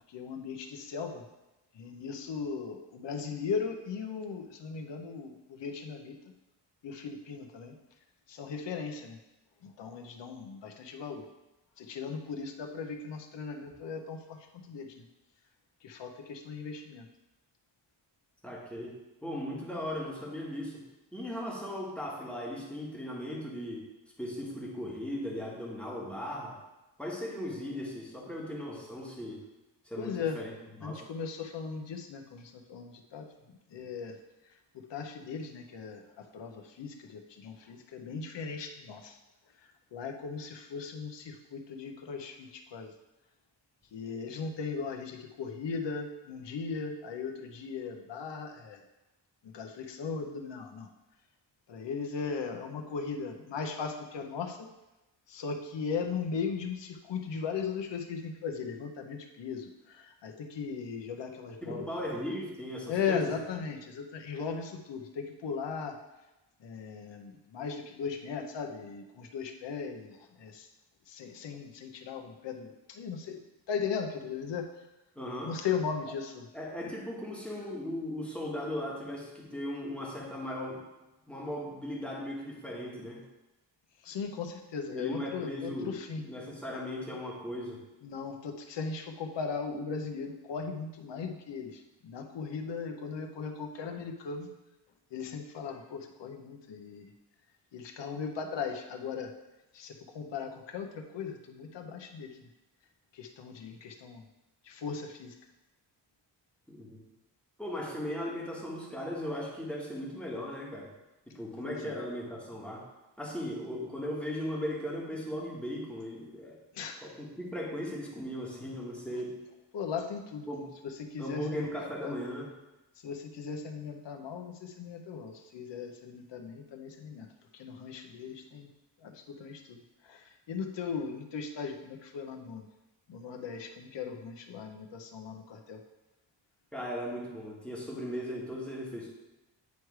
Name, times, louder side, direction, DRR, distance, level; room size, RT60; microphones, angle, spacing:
voice 1, 0.1-1.2 1.7-6.1 6.8-7.7 8.3-9.2 9.6-11.3 11.8-15.0 15.8-17.1 30.0-30.4 30.8-33.2 33.7-34.2 34.9-39.2 39.6-42.9 43.9-48.8 49.4-50.9 51.7-54.7 55.3-61.9 62.9-65.9 66.6-70.7 71.1-73.4 73.7-74.6 75.4-76.5 76.8-76.9 84.0-86.2 88.0-94.5 95.1-97.1 97.7-99.3 99.7-102.4 103.1-104.2 104.6-105.3 111.6-112.0 116.7-117.0 119.7-120.5 120.9-122.1 123.0-127.3 127.5-128.7 129.0-132.6 133.1-135.8, left 5 dB, 75° left, 3 dB, 0.9 m, -38 dB
voice 2, 18.4-19.0 19.2-20.8 21.1-23.8 24.2-26.6 27.0-29.4 29.8-30.5 30.8-31.0 61.6-63.6 75.1-75.5 76.5-80.8 81.3-83.2 84.9-85.9 86.2-87.8 106.7-107.0 107.6-110.9 111.3-112.8 113.2-116.6 117.0-119.4 120.5-120.6 121.2-122.5 136.7-139.1, left 1 dB, 5° left, -4 dB, 1.2 m, -37 dB
9.5 x 3.2 x 4.7 m, 1.0 s
wide cardioid pair, 175°, 44 cm